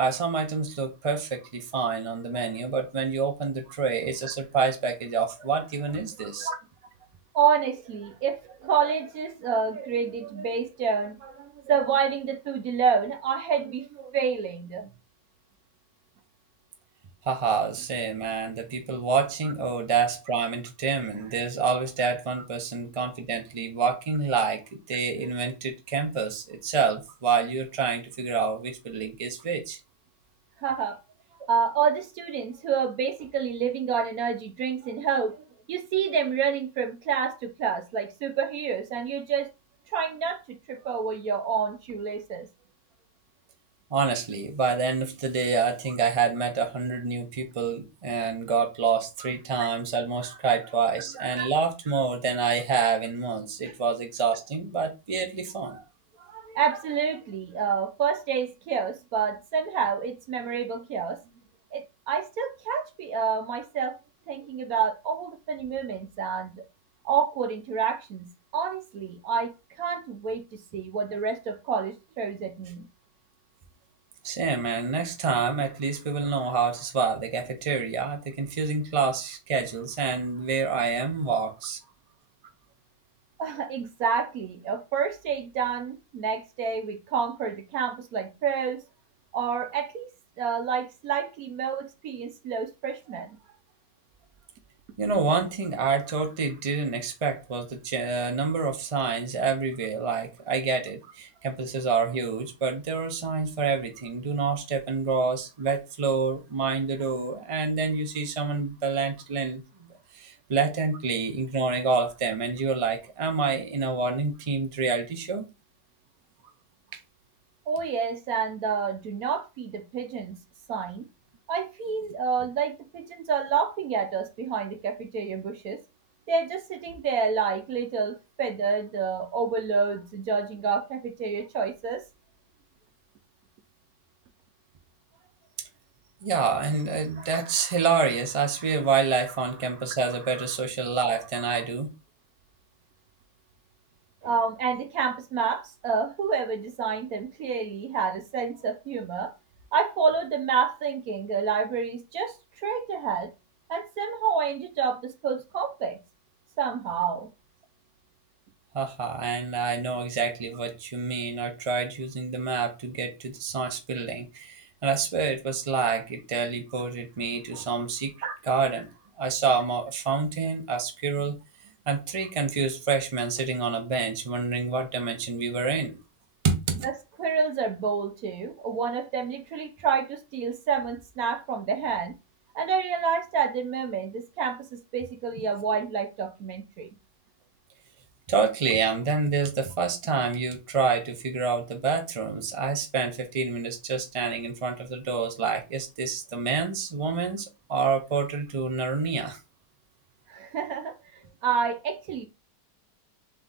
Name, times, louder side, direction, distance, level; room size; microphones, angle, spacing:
voice 1, 0.0-6.6 17.3-24.6 24.9-29.8 43.9-55.8 74.2-81.8 95.0-109.9 110.1-115.5 136.2-141.9 158.7-168.9 169.2-171.4 171.9-176.0 176.4-176.8 188.3-199.4, right 5 dB, 45° right, 0.4 m, -27 dB
voice 2, 7.3-14.9 30.6-31.0 31.5-39.5 39.9-42.5 53.6-53.7 55.7-55.8 56.2-61.2 61.7-64.0 64.3-66.6 67.0-68.3 68.5-69.5 69.8-72.8 83.4-88.8 89.3-90.1 90.4-93.4 117.7-120.4 120.7-121.1 121.5-125.8 126.3-132.0 144.2-149.3 149.7-153.3 153.7-156.0 156.6-157.3 167.5-167.6 176.8-176.9 177.2-182.1 182.5-186.9 200.3-201.0 201.4-202.3, right 6 dB, 70° right, 1.0 m, -28 dB
3.6 x 3.4 x 4.0 m
omnidirectional pair, 1.8 m